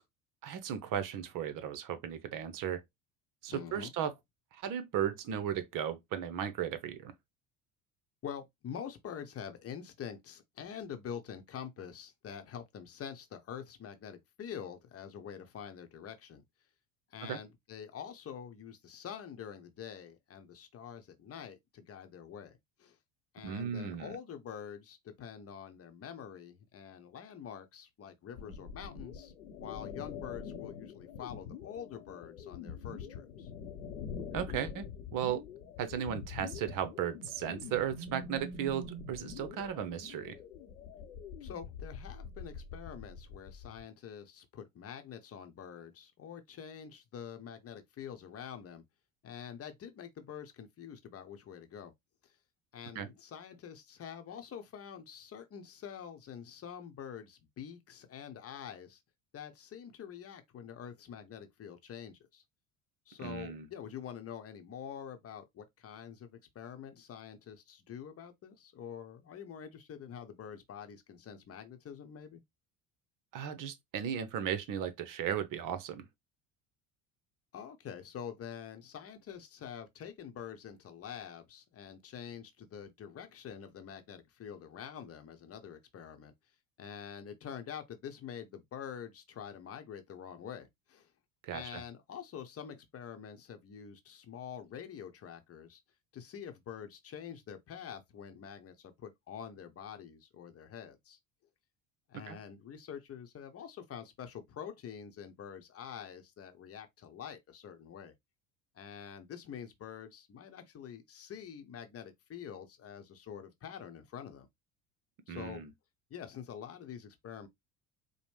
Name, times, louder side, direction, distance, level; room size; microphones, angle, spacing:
voice 1, 0.4-2.8 3.4-4.1 4.5-7.1 17.2-17.4 23.4-24.2 34.3-35.4 35.8-40.4 52.9-53.1 63.2-63.7 73.3-76.0 91.4-91.8 102.3-102.4 115.3-115.7, right 9 dB, 50° right, 0.8 m, -36 dB
voice 2, 3.5-3.9 8.2-16.4 17.1-23.0 23.3-29.3 29.6-33.5 41.4-48.8 49.2-51.9 52.2-52.3 52.7-59.0 59.3-62.4 63.1-72.4 77.5-86.3 86.8-91.1 91.5-95.8 96.1-101.2 102.1-108.1 108.7-114.5 115.3-115.7 116.1-117.5, left 8 dB, 35° left, 0.9 m, -46 dB
sound 1, 28.3-43.8, left 5 dB, 80° left, 0.8 m, -45 dB
5.0 x 2.2 x 3.2 m
hypercardioid pair, 70°, 41 cm